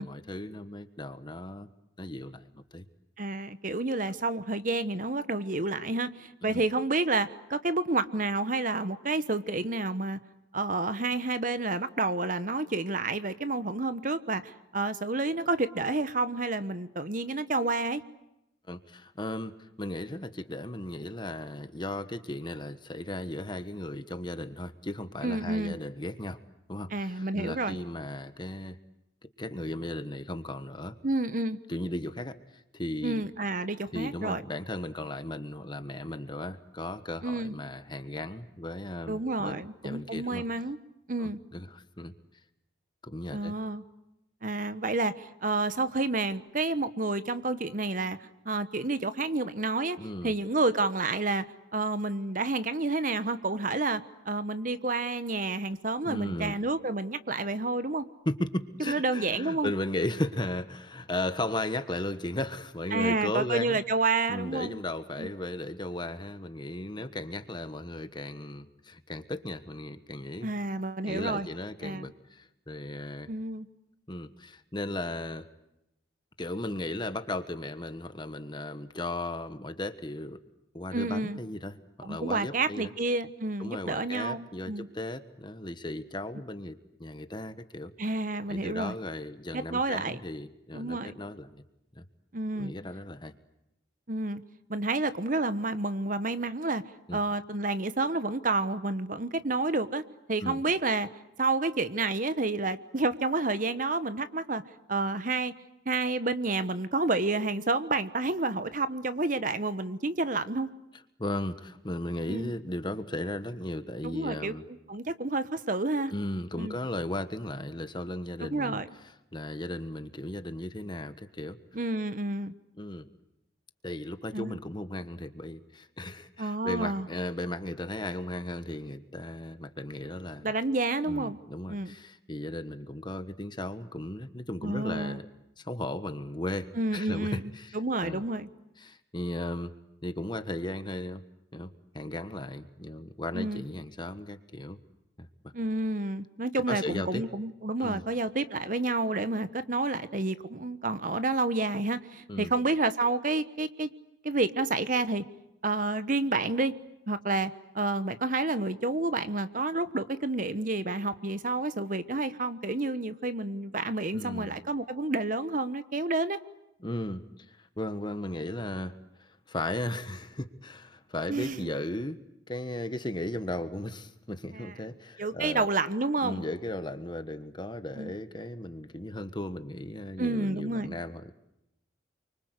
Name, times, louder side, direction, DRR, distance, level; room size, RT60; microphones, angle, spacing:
voice 1, 0.0-1.7 2.0-2.9 6.4-6.6 18.7-26.4 26.7-28.8 29.4-30.9 31.7-33.2 33.9-40.4 41.2-42.1 43.0-43.6 50.0-50.3 56.0-56.6 58.2-63.8 64.3-70.5 71.1-73.3 74.1-75.5 76.4-80.4 80.7-82.9 83.6-87.9 88.5-91.6 91.9-92.0 92.6-93.3 97.1-97.2 100.4-100.6 111.2-114.6 116.1-118.8 119.3-121.6 122.8-123.1 123.8-130.5 131.1-135.3 135.6-138.2 138.8-139.7 140.0-141.2 141.5-144.8 145.2-145.3 146.7-147.2 147.8-148.0 152.3-152.5 164.1-164.5 166.8-172.2 172.5-175.6 176.2-181.3, left 1 dB, 25° left, 11 dB, 1.4 m, -36 dB
voice 2, 3.2-10.2 10.5-18.0 25.2-25.8 26.9-27.8 31.0-31.6 33.0-34.4 37.2-37.5 39.1-40.8 41.1-41.4 43.3-43.8 44.4-50.0 50.2-51.4 51.7-58.0 58.8-59.7 62.9-64.8 65.2-65.3 70.4-71.5 71.8-72.1 73.3-73.7 80.9-81.4 82.0-84.9 88.0-88.9 89.5-90.2 90.7-91.1 92.3-92.7 94.1-94.4 94.7-96.8 97.1-100.0 100.3-101.1 101.4-104.6 104.9-105.5 105.9-110.7 112.3-112.5 114.0-114.5 114.9-116.1 116.6-116.8 118.4-118.9 121.7-122.5 124.3-124.6 126.4-127.1 130.4-131.4 131.7-131.9 134.6-135.2 136.8-137.4 137.7-138.5 143.3-143.6 145.5-153.9 154.2-155.2 155.6-156.7 157.1-166.4 171.3-171.7 174.5-174.7 175.2-176.4 178.0-178.1 180.2-180.9, right 2 dB, 45° right, 13 dB, 1.1 m, -29 dB
29.5 x 24.5 x 8.2 m, 0.87 s
head